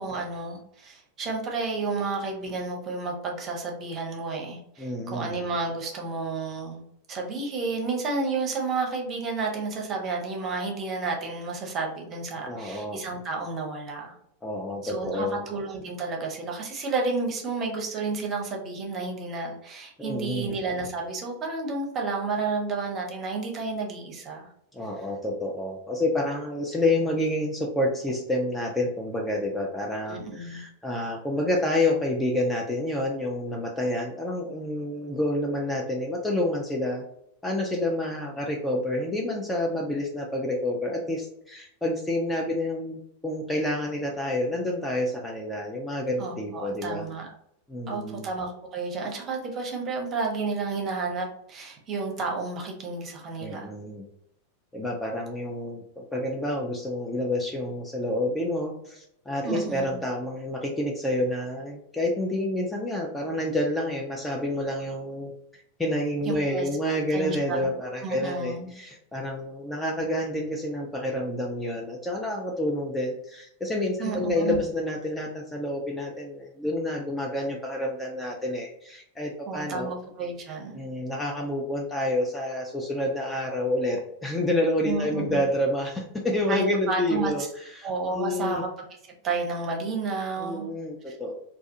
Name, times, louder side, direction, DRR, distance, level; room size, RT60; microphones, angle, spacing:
voice 1, 0.0-6.8 7.1-14.1 14.8-24.5 30.0-30.6 46.2-47.3 47.9-53.7 59.4-60.0 66.2-66.7 67.1-67.7 68.0-68.7 74.0-74.7 79.5-80.8 84.8-85.4 86.5-87.5 87.8-88.7 89.2-90.7 91.1-91.2, right 3 dB, 30° right, 0 dB, 0.7 m, -31 dB
voice 2, 4.8-5.4 12.5-13.0 14.4-15.4 20.0-20.5 24.7-37.0 37.4-47.1 47.7-48.3 53.4-54.1 54.7-65.3 65.8-79.9 80.7-87.4 87.8-88.6 90.4-91.3, left 1 dB, 10° left, -1 dB, 0.4 m, -28 dB
2.4 x 2.3 x 2.6 m, 0.72 s
figure-of-eight pair, 90°, 0 cm